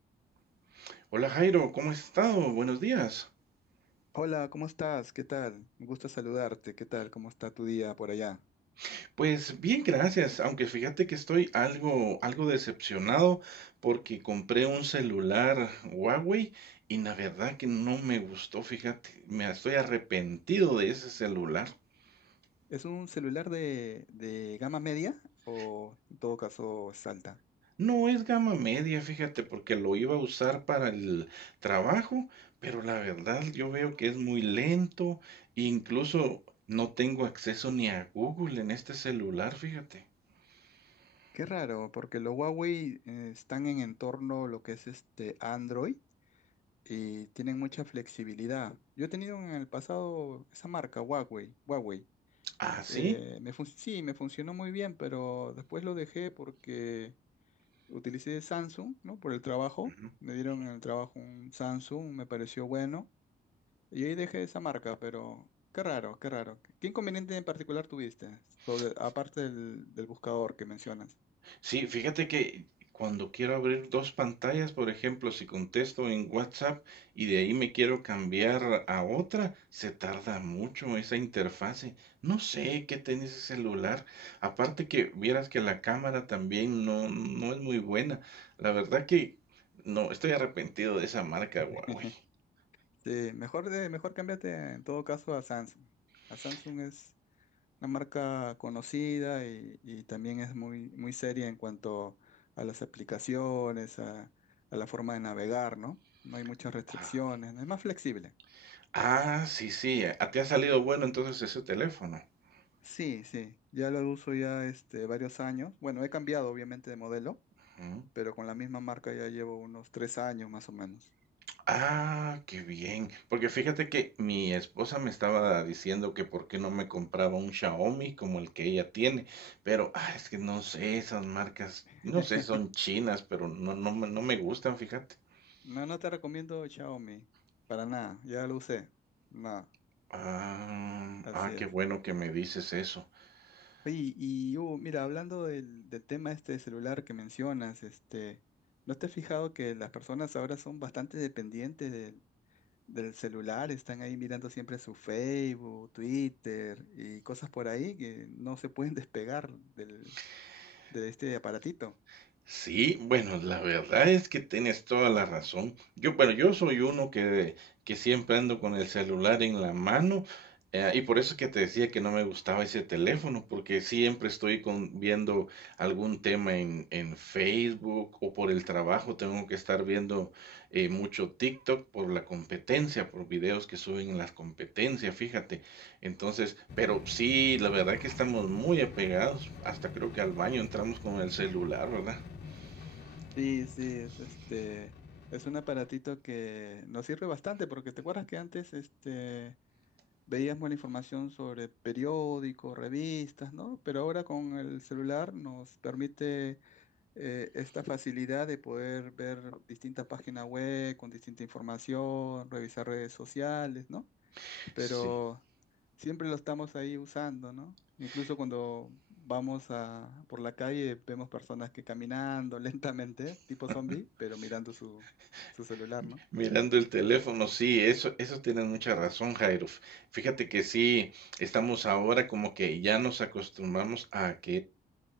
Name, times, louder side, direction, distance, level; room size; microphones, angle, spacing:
voice 1, 0.7-3.3 8.8-21.7 25.6-25.7 27.8-36.4 36.7-40.0 52.6-53.1 68.6-68.8 71.4-72.6 73.0-89.3 89.8-92.0 96.2-96.6 106.9-107.1 108.6-112.2 117.8-118.0 121.7-135.0 140.1-143.7 160.1-160.9 162.5-192.2 192.5-192.9 214.4-215.1 218.0-218.3 224.4-224.5 225.3-225.8 226.3-234.6, right 7 dB, 70° right, 1.0 m, -31 dB
voice 2, 4.1-8.4 22.7-26.0 26.2-27.4 41.3-46.0 46.9-52.0 52.9-57.1 57.9-59.9 60.2-63.0 63.9-65.5 65.7-68.4 68.7-71.1 91.7-92.1 93.0-95.8 96.3-97.1 97.8-104.3 104.7-106.0 106.2-108.3 112.8-117.3 118.2-121.0 131.9-132.4 135.6-137.2 137.7-138.9 139.3-139.6 141.3-141.7 143.8-148.4 148.9-152.2 152.9-160.1 160.9-161.9 193.4-194.9 195.3-199.5 200.3-206.8 207.2-214.0 214.8-215.4 216.0-225.0 225.5-226.2, left 9 dB, 45° left, 0.4 m, -38 dB
sound 1, 186.7-195.9, left 5 dB, 85° left, 2.2 m, -46 dB
11.0 x 3.9 x 2.6 m
wide cardioid pair, 145°, 17 cm